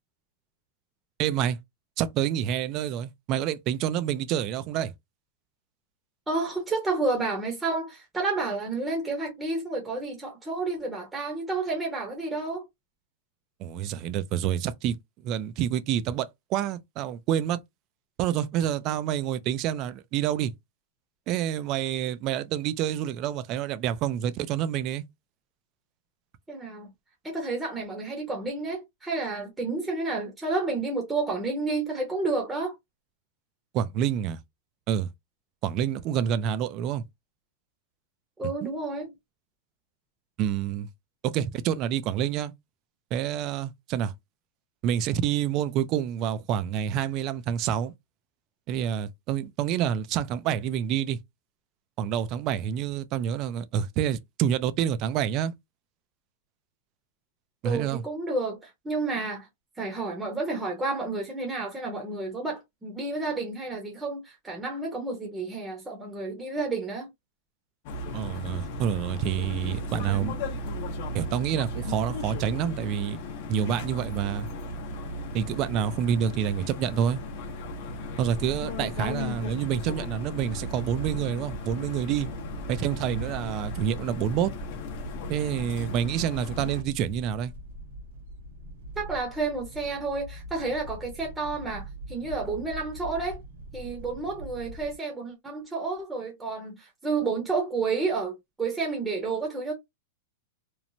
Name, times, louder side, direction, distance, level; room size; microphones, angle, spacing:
voice 1, 1.2-1.6 2.0-4.9 13.6-15.0 15.2-17.6 18.2-20.5 21.3-25.0 33.7-34.4 34.9-35.1 35.6-37.0 38.6-38.7 40.4-40.9 41.2-42.5 43.1-44.1 44.8-47.9 48.7-51.2 52.0-55.5 57.6-58.0 68.1-70.4 71.1-73.2 73.5-74.5 75.3-77.2 78.2-82.3 82.7-84.5 85.3-87.5, right 9 dB, 35° right, 0.3 m, -28 dB
voice 2, 6.3-12.7 26.5-26.9 27.2-32.7 38.4-39.1 57.6-59.5 59.8-67.1 89.0-93.4 93.7-99.7, right 3 dB, 10° right, 0.7 m, -30 dB
sound 1, 67.8-86.8, left 1 dB, 50° left, 0.7 m, -36 dB
sound 2, 78.0-95.0, equal, 80° right, 1.0 m, -42 dB
3.0 x 2.0 x 2.6 m
supercardioid pair, 155°, 0 cm